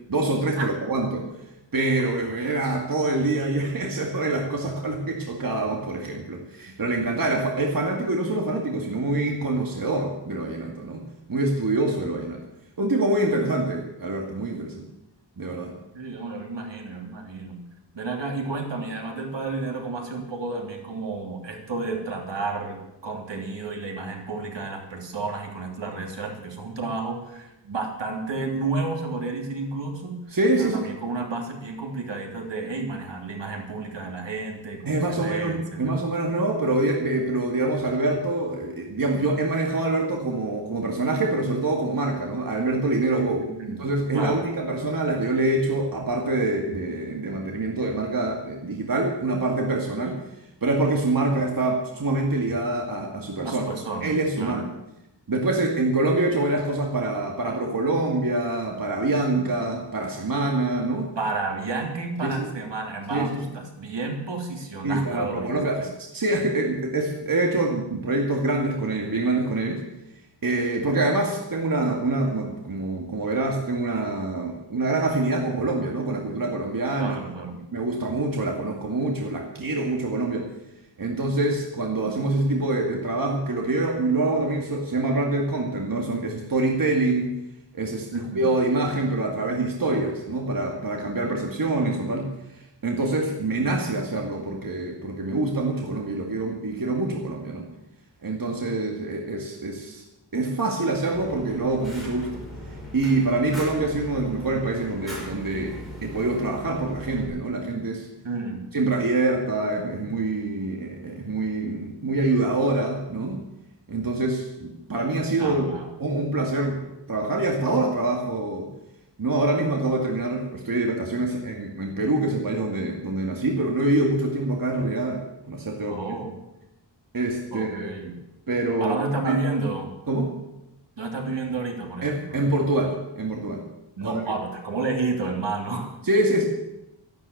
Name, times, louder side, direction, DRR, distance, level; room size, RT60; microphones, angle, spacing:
voice 1, 0.1-1.3 1.7-11.0 11.3-12.4 12.8-14.8 15.4-15.8 30.3-30.8 34.9-43.5 43.8-50.2 50.6-53.6 54.0-54.6 55.3-61.1 62.2-62.5 63.1-63.6 64.8-69.8 70.4-77.2 77.7-80.5 81.0-87.3 87.7-92.3 92.6-97.7 98.2-100.0 100.3-102.5 102.9-105.7 106.0-108.1 108.7-113.4 113.9-115.7 116.0-116.8 117.1-118.7 119.2-126.2 127.1-128.1 128.5-129.0 129.2-129.4 130.1-130.3 132.0-133.6 134.0-134.2 136.0-136.4, right 2 dB, 50° right, 1 dB, 2.2 m, -25 dB
voice 2, 15.9-17.6 17.9-30.2 30.6-35.9 43.4-43.8 44.1-44.4 53.4-54.6 61.1-65.9 77.0-77.5 88.1-88.4 108.2-108.6 115.4-115.9 125.8-126.3 127.5-128.1 128.8-129.9 131.0-132.2 134.0-135.9, right 3 dB, 75° right, 2 dB, 3.3 m, -31 dB
Fire, 101.1-107.3, equal, ahead, 7.1 m, -39 dB
13.5 x 12.5 x 8.4 m, 0.91 s
wide cardioid pair, 110°, 44 cm